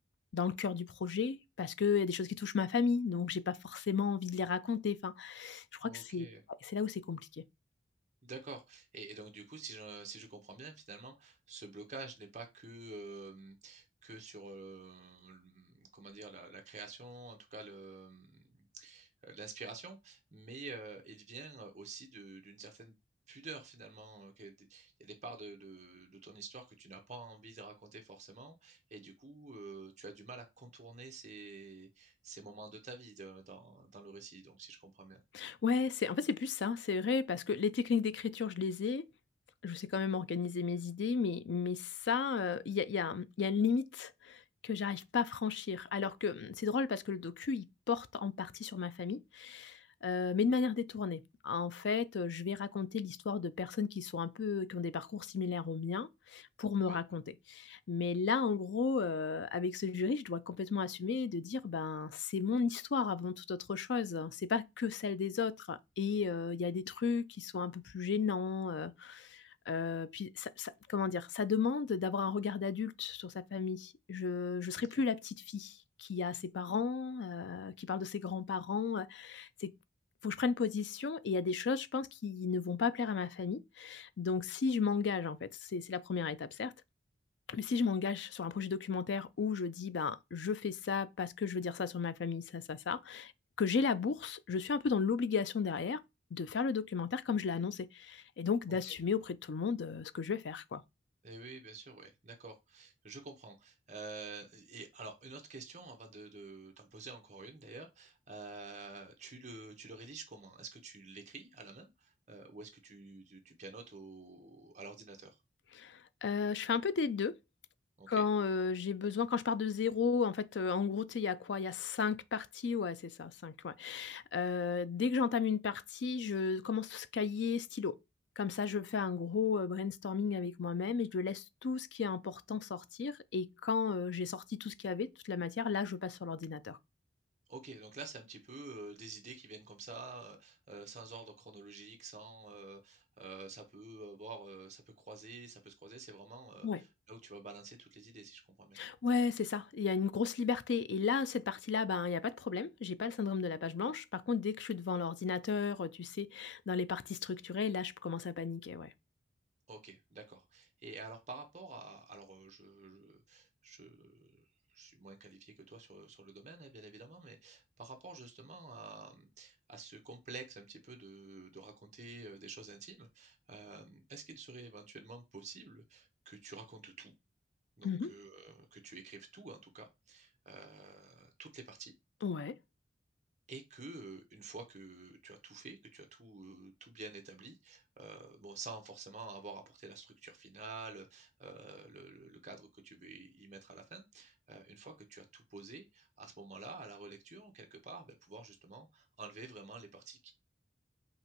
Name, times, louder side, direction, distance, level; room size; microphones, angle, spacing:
voice 1, 0.3-6.3 6.6-7.2 35.3-39.0 39.6-79.7 80.2-86.7 87.5-93.3 93.6-96.0 96.3-100.8 115.8-117.4 118.1-128.0 128.4-136.8 146.6-146.8 148.8-158.9 177.8-178.1 182.2-182.5, left 5 dB, 80° left, 0.4 m, -34 dB
voice 2, 5.8-6.4 8.2-22.9 23.3-35.2 56.7-57.0 74.7-74.9 98.7-99.0 101.2-115.4 118.0-118.2 137.5-148.8 159.7-164.4 164.7-177.1 177.8-181.9 183.5-200.3, right 3 dB, 40° right, 1.0 m, -49 dB
5.4 x 3.0 x 2.9 m
head